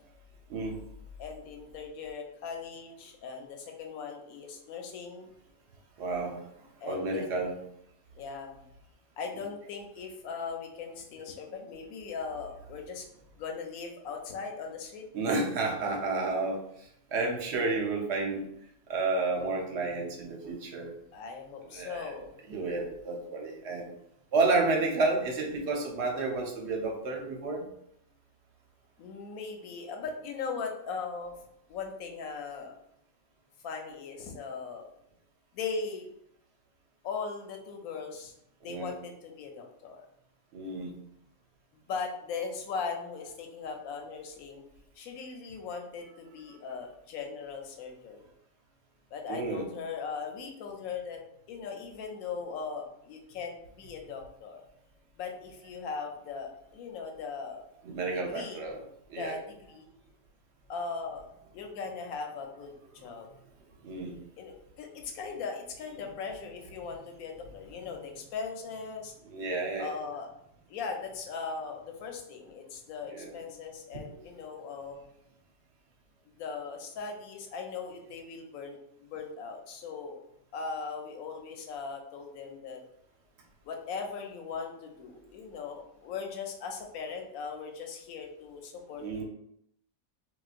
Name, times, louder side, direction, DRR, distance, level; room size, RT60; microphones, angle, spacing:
voice 1, 0.5-0.8 6.0-6.4 6.8-7.6 15.1-16.6 17.1-18.4 18.9-20.9 21.7-22.2 22.5-23.9 24.3-27.7 38.6-38.9 40.5-40.9 49.3-49.6 57.8-58.8 59.1-59.4 63.8-64.2 66.0-66.1 69.2-70.0 73.1-73.5 74.1-74.3 89.0-89.2, right 3 dB, 60° right, 1 dB, 0.9 m, -31 dB
voice 2, 1.2-5.3 6.8-7.3 8.2-8.6 9.2-13.0 13.4-15.0 21.1-22.4 29.0-31.3 31.7-32.7 33.6-34.9 35.5-36.1 37.0-38.3 38.6-40.1 41.9-44.6 45.0-48.3 49.1-51.2 51.5-54.6 55.2-57.6 58.3-58.6 59.1-59.9 60.7-61.3 61.5-62.7 63.0-63.3 64.4-69.1 69.8-70.3 70.7-75.0 76.3-80.2 80.5-82.8 83.6-89.2, left 5 dB, 90° left, 2 dB, 1.1 m, -39 dB
3.9 x 2.4 x 2.4 m, 0.73 s
omnidirectional pair, 1.5 m